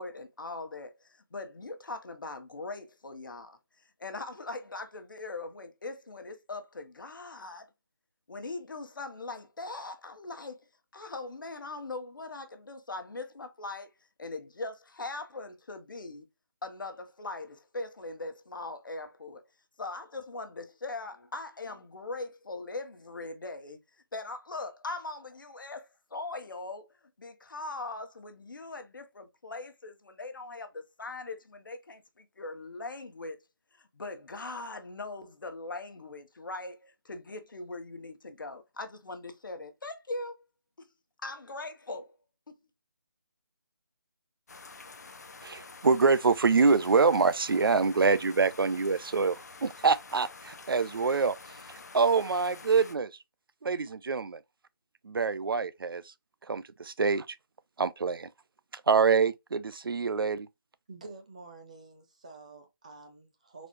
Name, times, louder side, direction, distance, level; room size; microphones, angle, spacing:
voice 1, 0.0-7.7 8.3-10.7 10.9-13.9 14.2-16.3 16.6-19.4 19.8-23.8 24.1-33.4 33.7-40.4 40.8-40.9 41.2-42.1 42.5-42.6, left 3 dB, 65° left, 1.0 m, -40 dB
sound 1, 44.5-52.9, left 4 dB, 50° left, 0.5 m, -48 dB
voice 2, 45.4-51.3 51.9-53.1 53.6-54.4 55.0-56.0 56.5-57.3 57.8-58.3 58.9-60.5, right 4 dB, 85° right, 0.5 m, -25 dB
voice 3, 60.9-63.7, right 3 dB, 20° right, 0.5 m, -49 dB
4.0 x 3.2 x 2.4 m
figure-of-eight pair, 170°, 12 cm